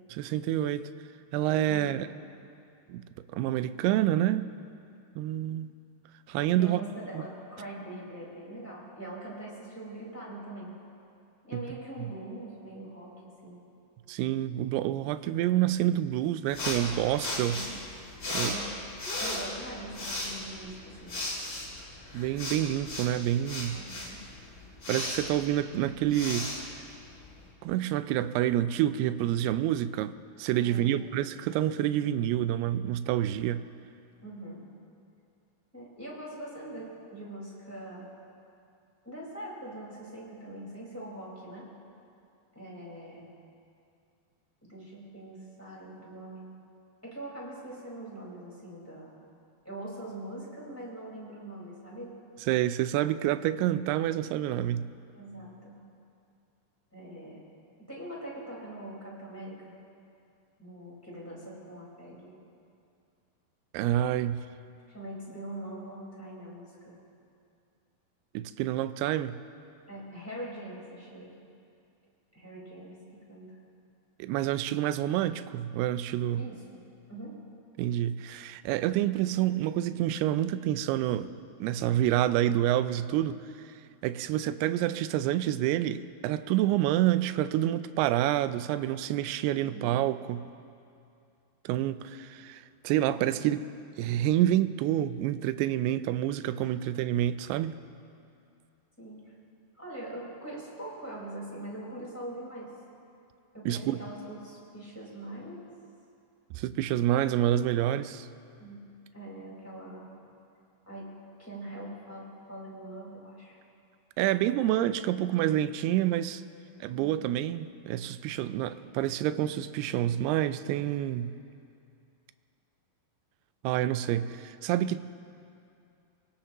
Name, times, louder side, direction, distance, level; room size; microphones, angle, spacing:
voice 1, 0.2-0.9 1.3-2.1 2.9-3.0 3.3-4.5 5.2-5.7 6.3-6.8 7.2-7.3 11.5-11.6 12.0-12.1 14.1-17.6 18.3-18.6 22.1-23.8 24.9-26.6 27.6-30.1 30.4-33.6 52.5-54.9 63.7-64.5 68.3-69.4 74.2-76.5 77.8-81.3 81.6-83.4 84.0-90.5 91.7-93.6 94.0-97.8 103.7-104.0 106.5-108.3 114.2-116.4 116.8-121.4 123.6-125.1, right 12 dB, 85° right, 2.4 m, -28 dB
voice 2, 1.7-2.0 6.6-10.7 11.4-13.6 17.3-17.8 18.4-18.7 19.2-21.2 23.7-24.2 30.6-31.0 32.0-32.2 34.2-34.6 35.7-38.1 39.0-41.7 42.5-43.3 44.6-46.5 47.0-49.2 49.6-52.1 55.1-55.7 56.9-57.4 57.9-59.7 60.6-62.3 64.9-67.0 69.9-71.5 72.3-73.0 73.3-73.5 76.4-76.8 77.1-77.3 89.6-89.9 99.0-99.3 99.8-102.7 103.5-105.6 108.6-108.8 109.1-110.2 110.9-111.1 111.4-113.6, right 1 dB, 5° left, 3.9 m, -42 dB
sound 1, 16.5-27.5, left 1 dB, 25° left, 5.3 m, -36 dB
26.5 x 18.0 x 3.0 m
omnidirectional pair, 4.9 m